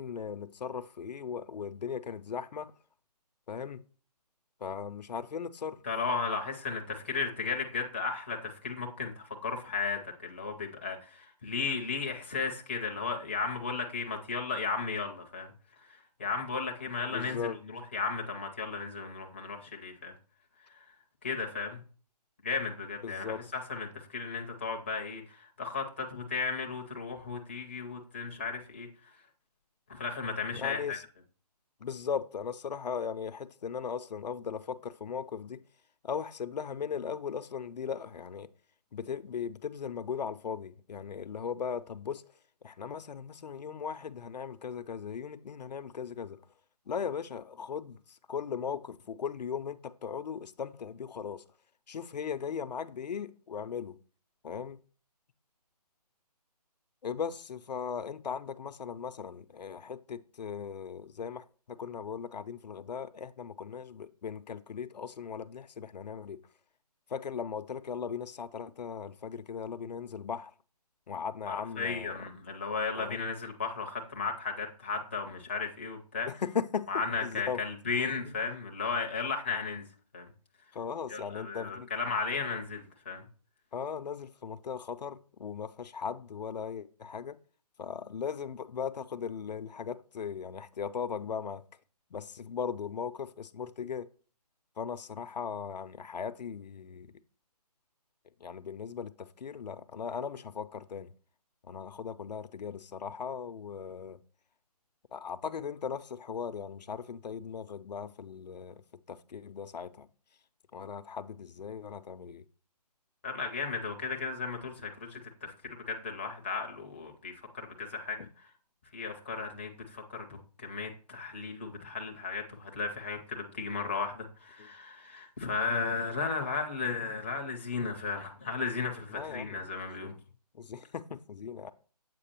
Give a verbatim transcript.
نتصرف في ايه و- والدنيا كانت زحمة، فاهم؟ فمش عارفين نتصرف. طبعا انا لاحظت ان التفكير الارتجالي بجد احلى تفكير ممكن تفكره في حياتك، اللي هو بيبقى ليه ليه احساس كده، اللي هو يا عم بقول لك ايه ما يلا يا عم يلا، فاهم؟ يا عم بقول لك ايه ما يلا ننزل بالظبط. ونروح، يا عم طب ما يلا ننزل ونروح، ما نروحش ليه، فاهم؟ كده فاهم. جامد بجد يعني، بحس بالظبط. احسن من التفكير ان انت تقعد بقى ايه تخطط وتعمل وتروح وتيجي ومش عارف ايه، في الاخر ما تعملش اي يعني حاجه، س- فاهم؟ بالظبط. انا الصراحة يعني حتة ان انا اصلا افضل افكر في مواقف دي او احسب لها من الاول اصلا دي، لا يعني بت- ب- بتبذل مجهود على الفاضي. يعني اللي هو بقى طب بص، احنا مثلا مثلا يوم واحد هنعمل كذا كذا، يوم اتنين هنعمل كذا كذا. لا يا باشا، خد كل موقف وكل يوم انت بتقعده استمتع بيه وخلاص. شوف هي جاية معاك بايه واعمله، فاهم؟ إيه بس فانت عندك مثلا مثلا آه، حتة آه، زي ما احنا كنا بقول لك قاعدين في الغداء، احنا ما كناش ب- بنكالكوليت اصلا ولا بنحسب احنا هنعمل ايه. فاكر لما قلت لك يلا بينا الساعة ثلاثة الفجر كده، يلا بينا ننزل بحر، وقعدنا يا عم حرفيا آه، اللي هو يلا بينا فاهم. ننزل البحر، واخدت معاك حاجات حتى ومش عارف ايه وبتاع، معانا ك- بالظبط. كلبين، فاهم؟ اللي هو يلا احنا هننزل، فاهم؟ خلاص يعني انت يلا بتك... الكلام عليا انا نزلت، فاهم؟ اه نازل في منطقة خطر وما فيهاش حد ولا اي حاجة، فلازم بقى تاخد ال- الحاجات يعني احتياطاتك بقى معاك. بس برضه الموقف اسمه ارتجال. فانا الصراحه يعني حياتي يعني بالنسبه للتفكير، لا انا انا مش هفكر تاني. انا هاخدها كلها ارتجال الصراحه. واعتقد انت نفس الحوار، يعني مش عارف انت ايه دماغك بقى في ال- في التفكير ده ساعتها، ولا هتحدد ازاي ولا هتعمل ايه. لا لا جامد، هو كده كده زي ما تقول سيكولوجية التفكير بجد، الواحد عقله بيفكر بكذا حاجة، في أفكار هتلاقيك بتفكر بكمية تحليل وبتحلل حاجات، وهتلاقي في حاجات كده بتيجي مرة واحدة. فلا لا العقل العقل زينة فعلا، العقل زينة في لا يا الفاترينا عم، زي ما بيقولوا. زي- زينه.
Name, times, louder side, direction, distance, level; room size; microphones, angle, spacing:
voice 1, 0.0-2.7 3.5-3.8 4.6-5.8 17.1-17.6 23.0-23.4 30.5-31.0 31.8-35.6 36.0-38.5 38.9-42.2 42.6-46.4 46.9-51.4 51.9-54.0 54.4-54.8 57.0-66.4 67.1-70.5 71.1-72.1 72.9-73.3 76.3-77.6 78.3-78.4 80.7-81.9 83.7-87.4 87.8-91.7 92.1-94.1 94.8-97.1 98.4-101.1 101.6-104.2 105.1-108.8 109.1-110.1 110.7-112.4 118.2-118.3 124.6-124.7 129.1-129.6 129.9-130.2 130.5-131.7, left 7 dB, 85° left, 0.5 m, -38 dB
voice 2, 5.8-15.5 15.9-20.1 20.7-20.8 21.2-21.8 22.4-28.9 29.9-31.0 71.5-76.3 76.9-79.8 80.1-80.3 81.1-83.2 113.2-115.5 115.9-118.2 118.9-130.1, left 4 dB, 20° left, 0.4 m, -35 dB
7.6 x 4.8 x 2.9 m
hypercardioid pair, 165°, 21 cm